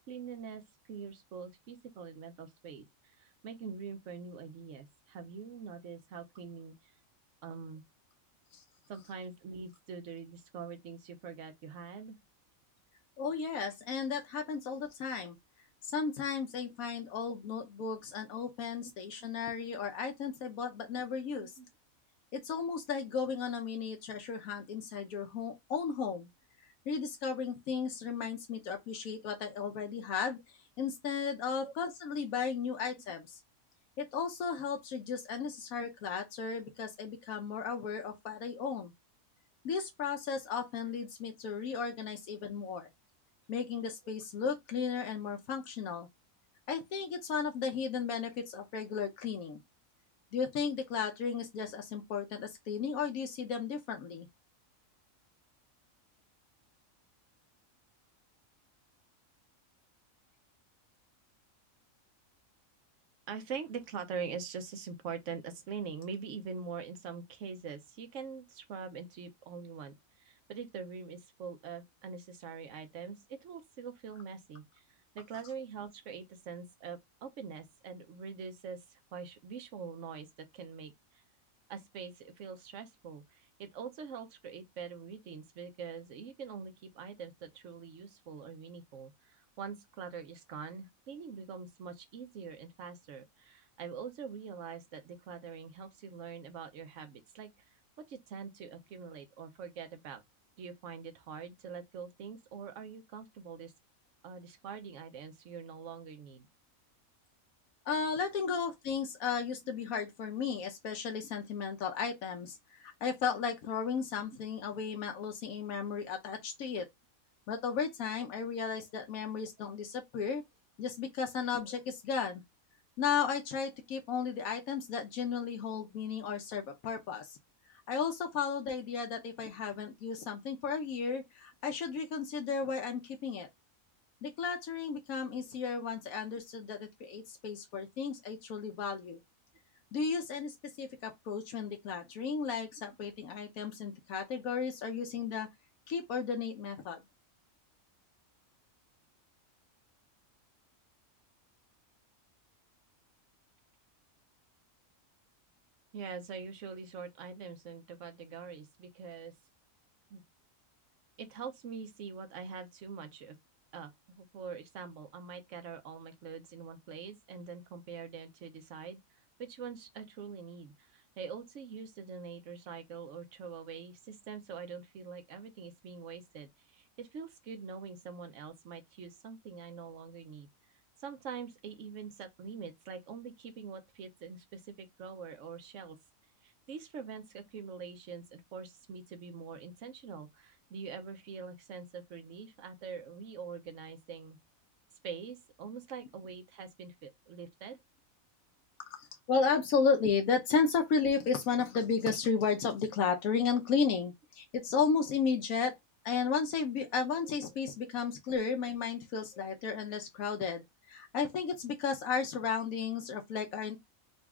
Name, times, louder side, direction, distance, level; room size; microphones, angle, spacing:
voice 1, 0.1-0.6 0.9-6.9 7.4-7.8 8.9-12.2 14.4-14.5 21.4-21.7 31.6-31.7 63.3-74.8 75.1-80.3 80.5-80.9 81.7-97.5 98.1-100.2 100.6-103.7 104.2-106.5 108.4-108.6 155.9-159.3 160.1-160.2 161.2-163.4 163.7-169.0 169.4-180.5 181.0-186.0 186.4-194.4 195.0-197.8, right 6 dB, 65° right, 1.0 m, -44 dB
voice 2, 13.2-15.4 15.8-21.5 22.3-26.3 26.9-33.4 34.0-38.9 39.6-42.9 43.5-46.1 46.7-49.6 50.3-54.3 107.9-116.9 117.5-120.4 120.8-122.4 123.0-127.4 127.7-133.5 134.2-139.2 139.9-145.5 145.9-147.0 198.9-205.7 206.0-213.8, left 6 dB, 90° left, 1.2 m, -34 dB
4.0 x 2.4 x 3.4 m
omnidirectional pair, 1.4 m